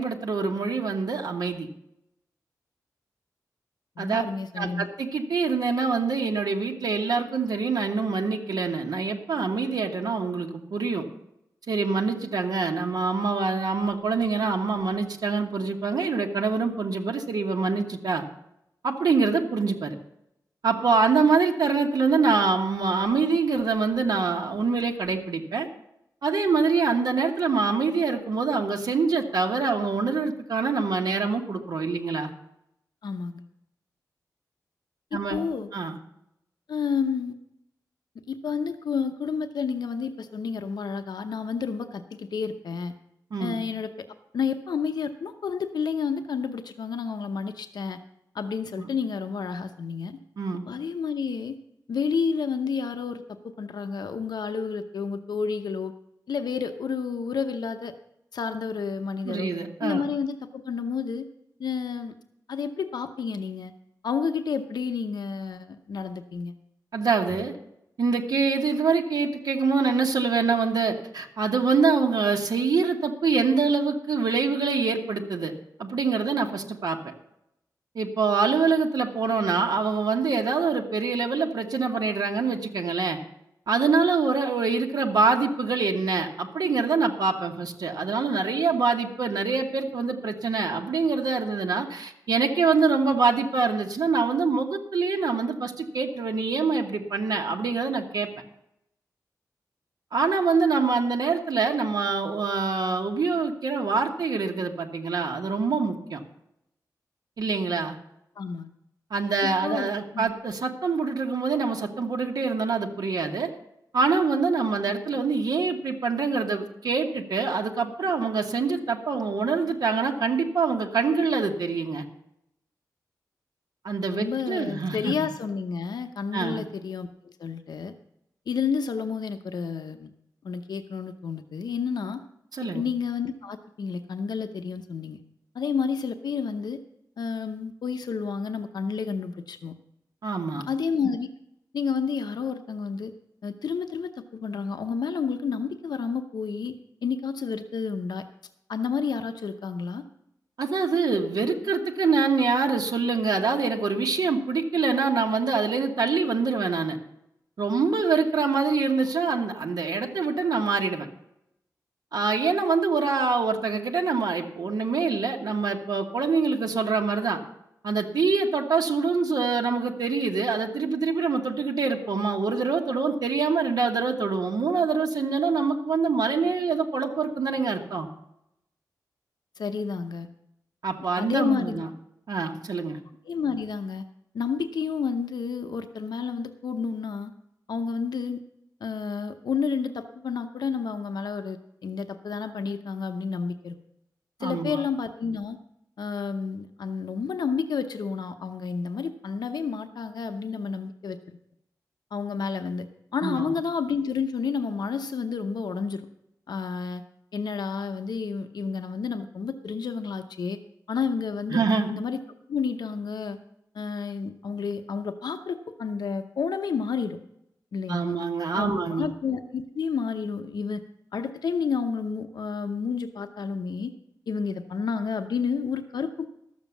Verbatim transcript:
பயன்படுத்துற ஒரு மொழி வந்து அமைதி. ரொம்ப அதான் அருமையா நான் சொன்னீங்க. கத்திக்கிட்டே இருந்தேன்னா வந்து என்னுடைய வீட்ல எல்லாருக்கும் தெரியும் நான் இன்னும் மன்னிக்கலன்னு. நான் எப்ப அமைதியாயிட்டேனோ அவங்களுக்கு புரியும். சரி மன்னிச்சுட்டாங்க. நம்ம அம்மாவ நம்ம குழந்தைங்கன்னா அம்மா மன்னிச்சுட்டாங்கன்னு புரிஞ்சுப்பாங்க. என்னுடைய கணவரும் புரிஞ்சுப்பாரு. சரி இவ மன்னிச்சுட்டா, அப்படிங்கிறத புரிஞ்சுப்பாரு. அப்போ அந்த மாதிரி தருணத்துல வந்து நான் அம் அமைதிங்கிறத வந்து நான் உண்மையிலேயே கடைப்பிடிப்பேன். அதே மாதிரி அந்த நேரத்துல நம்ம அமைதியா இருக்கும்போது, அவங்க செஞ்ச தவற அவங்க உணர்றதுக்கான நம்ம நேரமும் குடுக்குறோம் இல்லைங்களா? ஆமாங்க. நம்ம இப்போ ஆ. அம் இப்ப வந்து கு குடும்பத்தில நீங்க வந்து இப்ப சொன்னீங்க ரொம்ப அழகா. நான் வந்து ரொம்ப கத்திக்கிட்டே இருப்பேன். அ ம். என்னோட பெ அப் நான் எப்ப அமைதியா இருக்கனோ, அப்ப வந்து பிள்ளைங்க வந்து கண்டுபிடிச்சுருவாங்க. நான் அவங்கள மன்னிச்சுட்டேன். அப்படின்னு சொல்லிட்டு ம். நீங்க ரொம்ப அழகா சொன்னீங்க. இப்ப ம். அதே மாரியே வெளியில வந்து யாரோ ஒரு தப்பு பண்றாங்க. உங்க அலுவலகத்திலயோ, உங்க தோழிகளோ, இல்ல வேறு ஒரு உறவில்லாத சார்ந்த ஒரு மனிதரோ, புரியுது. ஆ. இந்த மாரி வந்து தப்பு பண்ணும்போது, அ அத எப்படி பார்ப்பீங்க நீங்க? அவங்க கிட்ட எப்படி நீங்க நடந்துப்பீங்க? அதாவது இந்த கே இது இதுவரை கேட்டு கேட்கும்போது நான் என்ன சொல்லுவேன்னா வந்து, அது வந்து அவங்க செய்யற தப்பு எந்த அளவுக்கு விளைவுகளை ஏற்படுத்துது, அப்படிங்கிறத நான் ஃபர்ஸ்ட்டு பார்ப்பேன். இப்போ அலுவலகத்தில போனோம்னா, அவங்க வந்து ஏதாவது ஒரு பெரிய லெவல்ல பிரச்சனை பண்ணிடுறாங்கன்னு வச்சுக்கங்களேன். அதனால ஒரு ஒரு இருக்கிற பாதிப்புகள் என்ன? அப்படிங்கிறத நான் பார்ப்பேன் ஃபர்ஸ்ட்டு. அதனால நெறைய பாதிப்பு, நெறைய பேருக்கு வந்து பிரச்சனை அப்படிங்கிறதா இருந்ததுன்னா, எனக்கே வந்து ரொம்ப பாதிப்பா இருந்துச்சுன்னா, நான் வந்து முகத்திலேயே நான் வந்து ஃபர்ஸ்ட்டு கேட்டுருவேன். "நீ ஏம்மா இப்படி பண்ண?" அப்படிங்கிறத நான் கேட்பேன். ஆனா வந்து நம்ம அந்த நேரத்தில நம்ம அ உபயோகிக்கிற வார்த்தைகள் இருக்குது பார்த்தீங்களா? அது ரொம்ப முக்கியம். இல்லைங்களா? ஆமா. அந்த இப்போ அத ம். பாத்து சத்தம் போட்டுட்டு இருக்கும்போதே நம்ம சத்தம் போட்டுக்கிட்டே இருந்தோம்னா அது புரியாது. ஆனா வந்து நம்ம அந்த இடத்துல வந்து ஏன் இப்படி பண்றேங்கிறத கேட்டுட்டு, அதுக்கப்புறம் அவங்க செஞ்ச தப்ப அவங்க உணர்ந்துட்டாங்கன்னா, கண்டிப்பா அவங்க கண்கள்ல அது தெரியுங்க. அந்த ரொம்ப வெற்று சரியா சொன்னீங்க. ஆ கண்கள்ல தெரியும் அப்படின்னு சொல்ட்டு. இதுலருந்து சொல்லும்போது எனக்கு ஒரு ஒண்ணு கேட்கணும்னு தோணுது. என்னன்னா, சொல்லுங்க. நீங்க வந்து பார்த்துருப்பீங்களே கண்கள்ல தெரியும்னு சொன்னீங்க. அதே மாரி சில பேர் வந்து அ பொய் சொல்லுவாங்க. நம்ம கண்லயே கண்டுபிடிச்சுருவோம். ஆமா. அதே மாதிரி நீங்க வந்து யாரோ ஒருத்தவங்க வந்து அ திரும்ப திரும்ப தப்பு பண்றாங்க. அவங்க மேல உங்களுக்கு நம்பிக்கை வராம போயி என்னைக்காச்சும் வெறுத்தது உண்டா? அந்த மாரி யாராச்சும் இருக்காங்களா? அதாவது வெறுக்கிறதுக்கு நான் யாரு சொல்லுங்க? அதாவது எனக்கு ஒரு விஷயம் பிடிக்கலன்னா, நான் வந்து அதுலேருந்து தள்ளி வந்துருவேன் நானு. ரொம்ப வெறுக்கிற மாதிரி இருந்துச்சுன்னா, அந்த அந்த இடத்த விட்டு நான் மாறிடுவேன். ஆ ஏன்னா வந்து ஒரு அ ஒருத்தங்க கிட்ட நம்ம இப்போ ஒண்ணுமே இல்ல. நம்ம இப்போ குழந்தைங்களுக்கு சொல்ற மாரி தான். அந்த தீய தொட்டா சுடும்ன்னு சொ நமக்கு தெரியுது. அத திருப்பி திருப்பி நம்ம தொட்டுக்கிட்டே இருப்போமா, ஒரு தடவ தொடுவோம், தெரியாம ரெண்டாவது தடவ தொடுவோம். மூணாவது தடவ செஞ்சோம்னா, நமக்கு வந்து மனநிலையில ஏதோ குழப்பம் இருக்குன்னு தானேங்க அர்த்தம். சரிதாங்க. அப்ப அந்த அதே மாரி தான். ஆ சொல்லுங்க. அதே மாரி தாங்க. நம்பிக்கையும் வந்து ஒருத்தர் மேல வந்து கூடணும்னா, அவங்க வந்து அ ஒன்று, ரெண்டு தப்பு பண்ணா கூட நம்ம அவங்க மேல ஒரு இந்த தப்பு தானே பண்ணியிருக்காங்க அப்படின்னு நம்பிக்கை இருக்கும். சில ஆமா. பேர்லாம் பார்த்தீங்கன்னா, அம் அந் ரொம்ப நம்பிக்கை வச்சுருவோம். நான் அவங்க இந்த மாரி பண்ணவே மாட்டாங்க அப்படின்னு நம்ம நம்பிக்கை வச்சிருப்போம். அவங்க மேல வந்து. ஆனா ஆமா. அவங்க தான் அப்படின்னு தெரிஞ்சோனே நம்ம மனசு வந்து ரொம்ப உடைஞ்சிரும். ஆ என்னடா வந்து இவ் இவங்க நான் வந்து நமக்கு ரொம்ப தெரிஞ்சவங்களாச்சே! ஆனா இவங்க வந்து இந்த மாரி தப்பு பண்ணிட்டாங்க. அ அவங்களே அவங்கள பார்க்குற அந்த கோணமே மாறிடும். இல்லைங்களா? ஆமாங்க, அவங்க ஆமாங்க. பார்க்குற இதுவே மாறிடும். இவ அடுத்த டைம் நீங்க அவங்கள மூ அ மூஞ்சி பார்த்தாலுமே, இவங்க இத பண்ணாங்க அப்படின்னு ஒரு கருப்பு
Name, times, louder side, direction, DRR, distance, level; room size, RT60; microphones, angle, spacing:
voice 1, 0.0-1.7 4.0-4.2 4.6-11.0 11.7-18.2 18.8-20.0 20.6-25.7 26.2-32.3 35.1-35.4 35.7-36.0 43.3-43.6 48.8-48.9 50.4-50.6 59.2-60.0 66.9-67.5 68.0-75.5 75.8-77.1 77.9-83.2 83.7-98.3 100.1-106.2 107.4-108.0 109.1-113.5 113.9-122.0 123.8-125.1 126.3-126.6 132.5-132.8 140.2-140.6 150.6-157.0 157.6-161.1 162.1-167.4 167.8-178.1 180.8-181.9 182.3-183.0 194.4-194.7 203.2-203.4 211.5-211.9 217.9-219.1, right 4 dB, 75° right, 1 dB, 1.3 m, -25 dB
voice 2, 4.0-4.9 33.0-33.4 35.1-35.7 36.7-37.4 38.3-42.9 43.4-44.1 44.3-48.0 48.3-50.2 50.7-51.6 51.9-55.9 56.3-57.9 58.3-59.5 59.8-61.3 61.6-62.1 62.5-63.7 64.0-66.5 108.4-108.7 109.4-110.3 124.1-127.9 128.5-130.1 130.4-132.2 132.6-135.2 135.5-136.8 137.2-139.7 140.6-141.3 141.7-143.1 143.4-146.8 147.0-148.2 148.7-150.0 179.6-180.3 181.2-181.8 183.2-184.0 184.3-187.3 187.7-188.4 188.8-193.8 194.4-195.6 196.0-201.4 202.1-202.9 203.1-206.1 206.5-207.0 207.3-210.6 210.9-212.2 212.5-213.4 213.7-217.2 217.7-218.2 218.5-220.8 221.1-223.9 224.3-226.3, left 5 dB, 90° left, 8 dB, 0.7 m, -30 dB
12.5 x 7.4 x 7.1 m, 0.81 s
wide cardioid pair, 150°, 7 cm